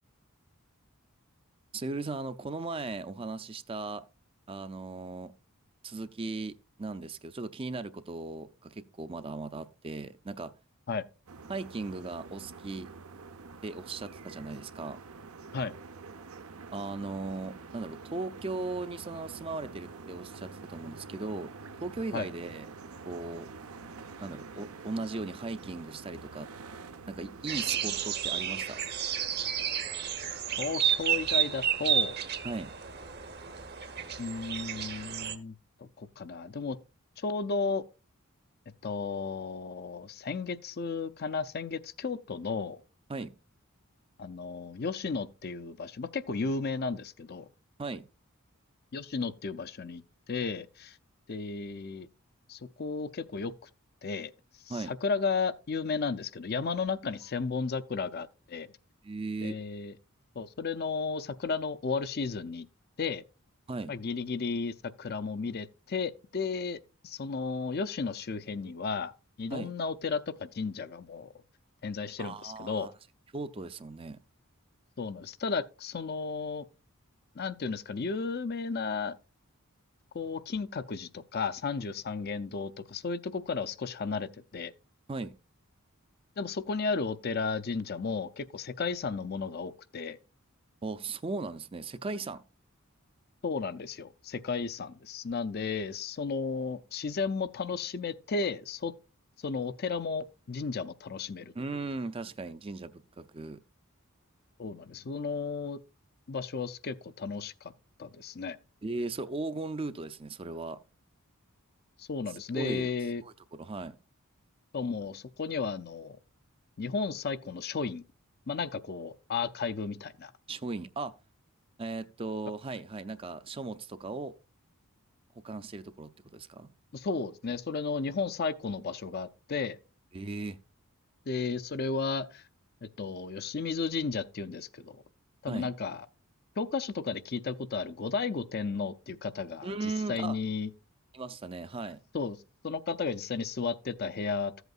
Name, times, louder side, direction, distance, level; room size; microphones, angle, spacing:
voice 1, 1.7-4.0 4.5-5.3 5.8-6.5 6.8-10.5 11.5-12.9 13.6-15.0 16.7-21.5 21.8-22.7 23.1-23.5 24.2-26.5 27.1-28.8 32.4-32.7 43.1-43.3 47.8-48.0 54.7-54.9 59.0-59.6 63.7-63.9 69.5-69.7 72.2-72.9 73.3-74.2 85.1-85.3 90.8-92.4 101.5-103.6 108.8-110.8 112.3-112.9 113.2-113.3 113.6-114.0 120.5-121.1 121.8-124.3 125.4-126.7 130.1-130.6 135.5-135.7 139.6-140.4 141.1-142.0, right 3 dB, 25° right, 0.4 m, -37 dB
sound 1, 11.3-27.8, right 4 dB, 80° right, 0.7 m, -47 dB
sound 2, 27.5-35.4, right 8 dB, 45° right, 0.9 m, -31 dB
voice 2, 30.6-32.2 34.2-36.8 37.2-37.8 38.8-42.8 44.2-47.5 48.9-50.0 50.3-51.0 51.3-52.1 52.5-53.7 54.0-54.3 54.6-58.7 59.4-59.9 60.4-62.7 63.0-63.2 63.9-66.8 67.0-69.1 69.4-71.3 71.8-72.9 75.0-76.6 77.4-79.1 80.1-84.7 86.4-90.2 93.4-98.9 99.4-101.5 104.6-105.8 106.3-107.7 108.0-108.6 112.0-113.2 114.7-116.2 116.8-118.0 118.5-120.3 126.9-129.8 131.3-132.4 132.8-135.0 135.4-136.1 136.6-140.7 142.1-142.4 142.6-144.6, left 4 dB, 45° left, 0.5 m, -34 dB
14.5 x 8.0 x 2.4 m
head